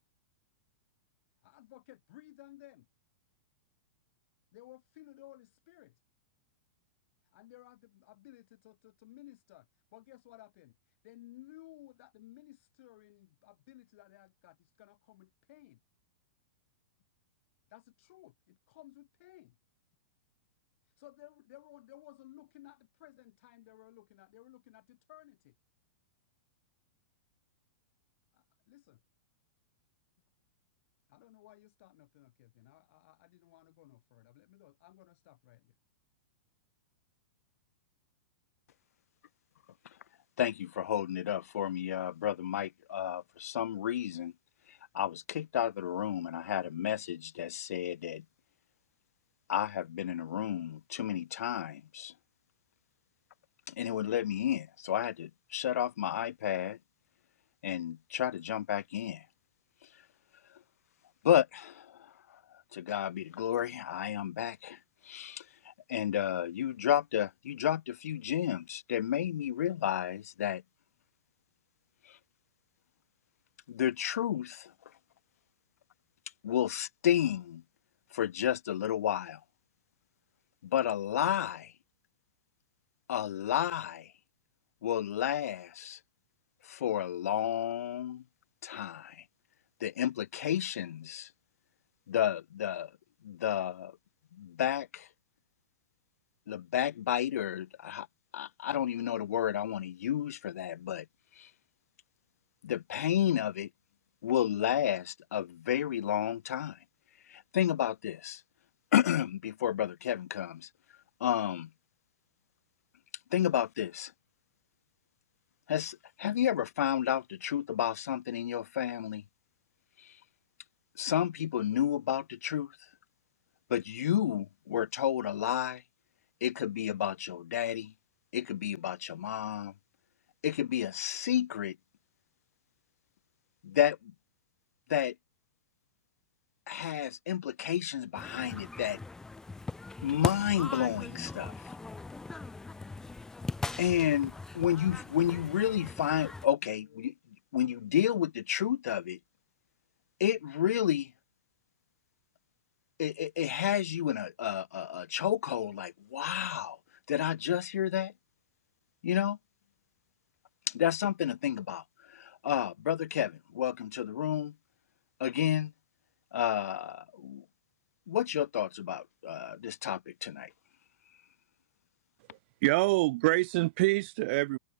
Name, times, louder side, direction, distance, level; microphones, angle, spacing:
voice 1, 1.4-2.9 4.5-6.0 7.3-15.8 17.7-19.6 20.8-25.5 28.3-29.0 31.1-35.7, left 17 dB, 55° left, 4.6 m, -56 dB
voice 2, 40.4-44.3 44.9-48.2 49.5-52.1 53.7-56.8 57.6-59.2 61.2-62.0 62.7-64.8 65.0-70.6 72.1-72.2 73.7-74.7 76.4-77.6 78.1-79.4 80.6-81.7 83.1-84.1 84.8-86.0 86.6-88.2 88.6-89.2 89.8-91.3 92.1-92.9 93.2-93.9 94.4-95.1 96.5-98.1 98.3-101.0 101.4-101.5 102.6-103.7 104.2-106.8 107.3-108.4 108.9-110.7 111.2-111.7 113.3-114.1 115.7-119.2 120.0-120.1 121.0-122.7 123.7-125.8 126.4-127.9 128.3-129.7 130.4-131.8 133.6-134.1 134.9-135.1 136.7-139.0 140.0-141.5 143.8-147.1 147.5-149.2 150.2-151.1 153.0-156.8 157.1-158.1 159.0-159.4 160.7-161.8 162.1-164.5 165.2-165.7 166.3-167.4 168.1-170.5, left 10 dB, 80° left, 0.9 m, -31 dB
sound 1, 138.1-146.5, left 3 dB, 5° left, 0.5 m, -40 dB
voice 3, 172.6-174.6, right 21 dB, 50° right, 0.9 m, -26 dB
hypercardioid pair, 145°, 8 cm